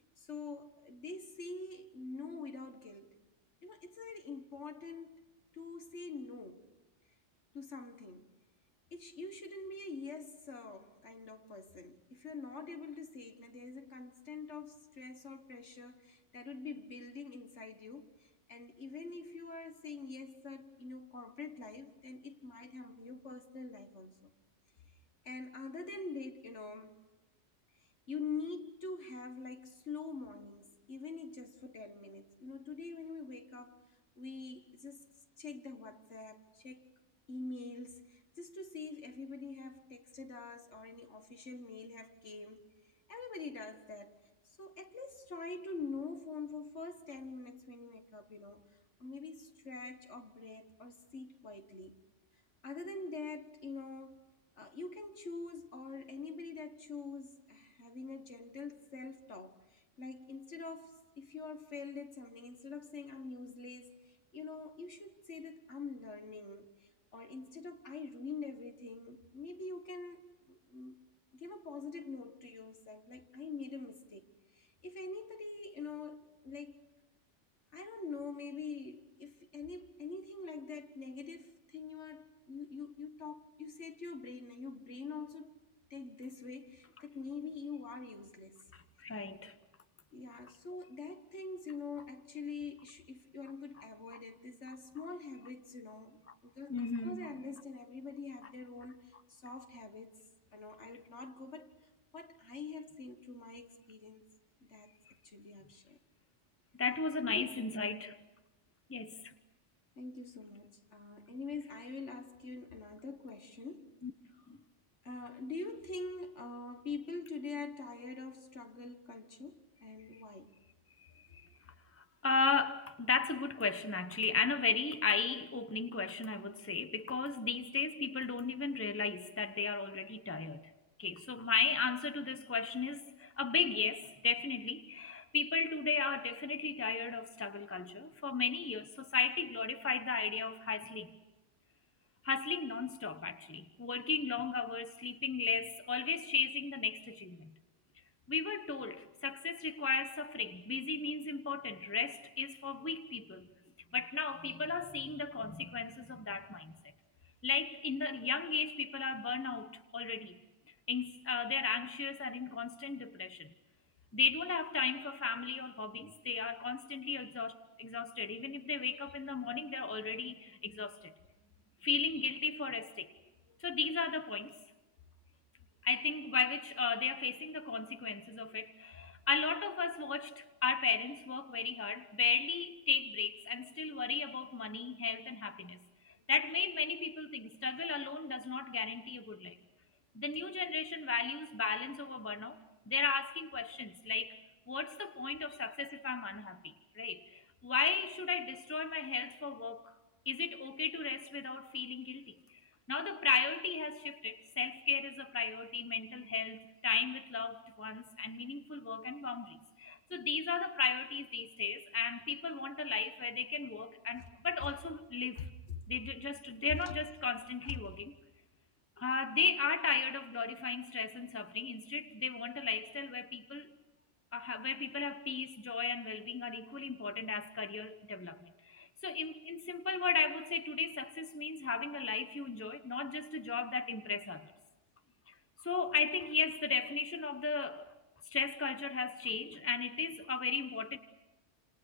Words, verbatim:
So they say no without guilt. You know, it's very important to say no to something. It sh- you shouldn't be a yes uh, kind of person. If you're not able to say it, now there is a constant of stress or pressure that would be building inside you. And even if you are saying yes sir in your corporate life, then it might hamper your personal life also. And other than that, you know, you need to have like slow mornings, even if just for ten minutes. You know, today when we wake up, we just check the WhatsApp, check emails, just to see if everybody have texted us or any official mail have came. Everybody does that. So at least try to no phone for first ten minutes when you wake up, you know, or maybe stretch or breathe or sit quietly. Other than that, you know, uh, you can choose, or anybody that choose having a gentle self-talk. Like instead of, if you are failed at something, instead of saying I'm useless, you know, you should say that I'm learning. Or instead of I ruined everything, maybe you can mm, give a positive note to yourself, like I made a mistake. If anybody, you know, like I don't know, maybe if any anything like that negative thing you are you you, you talk you say to your brain, and your brain also take this way that maybe you are useless. Right. Yeah, so that things, you know, actually, sh- if one could avoid it, these are small habits, you know, because of course I Mm-hmm. understand everybody have their own soft habits, you know, I would not go, but what I have seen through my experience, that's actually I've shared. That was a nice insight. Yes. Thank you so much. Uh, anyways, I will ask you another question. Uh, do you think uh, people today are tired of struggle culture, and why? Uh, that's a good question, actually, and a very eye opening question, I would say, because these days people don't even realize that they are already tired. Okay, so my answer to this question is a big yes, definitely. People today are definitely tired of struggle culture. For many years, society glorified the idea of hustling hustling non-stop, actually, working long hours, sleeping less, always chasing the next achievement. We were told success requires suffering, busy means important, rest is for weak people. But now people are seeing the consequences of that mindset. Like in the young age, people are burnt out already. Anx- uh, they're anxious and in constant depression. They don't have time for family or hobbies. They are constantly exhaust- exhausted. Even if they wake up in the morning, they're already exhausted, feeling guilty for resting. So these are the points I think by which uh, they are facing the consequences of it. A lot of us watched our parents work very hard, barely take breaks, and still worry about money, health, and happiness. That made many people think struggle alone does not guarantee a good life. The new generation values balance over burnout. They're asking questions like, what's the point of success if I'm unhappy? Right? Why should I destroy my health for work? Is it okay to rest without feeling guilty? Now the priority has shifted. Self care is a priority, mental health, time with loved ones, and meaningful work and boundaries. So these are the priorities these days, and people want a life where they can work and but also live. They ju- just they're not just constantly working. Uh, they are tired of glorifying stress and suffering. Instead, they want a lifestyle where people uh, have, where people have peace, joy, and well-being are equally important as career development. So, in, in simple word, I would say today success means having a life you enjoy, not just a job that impress others. So I think yes, the definition of the stress culture has changed, and it is a very important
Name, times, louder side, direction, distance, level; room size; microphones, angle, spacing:
voice 1, 0.2-3.2 3.6-5.2 5.5-6.7 7.5-8.3 8.9-24.2 25.2-27.0 28.1-33.8 34.2-35.0 35.4-36.9 37.3-42.6 43.1-44.2 44.6-52.0 52.6-54.3 54.6-71.0 71.3-74.3 74.5-76.8 77.7-85.6 85.9-88.6 90.1-100.1 100.5-101.7 102.1-104.2 104.6-104.9 105.2-106.0 107.2-107.6 110.0-114.0 115.0-120.5 133.0-133.1 145.1-145.2 173.5-173.6 183.6-183.7 186.2-186.3 190.7-190.8 195.5-195.6 215.4-215.8 216.7-217.0 217.6-217.8, left 4 dB, 70° left, 2.1 m, -45 dB
voice 2, 88.7-89.5 96.7-97.4 106.8-108.1 108.9-109.3 114.0-114.1 114.5-114.6 121.3-121.4 122.2-130.6 131.0-141.1 142.2-147.5 148.3-153.5 153.9-156.8 157.4-160.4 160.9-163.5 164.1-171.1 171.8-173.1 173.6-174.5 175.8-185.8 186.1-189.6 190.1-192.6 192.9-194.4 194.7-199.9 200.3-202.3 202.9-215.4 215.9-218.1 219.0-223.7 224.3-228.4 228.7-234.5 235.6-237.9 238.3-241.0, left 5 dB, 10° left, 1.0 m, -35 dB
30.0 x 27.0 x 6.5 m
omnidirectional pair, 1.2 m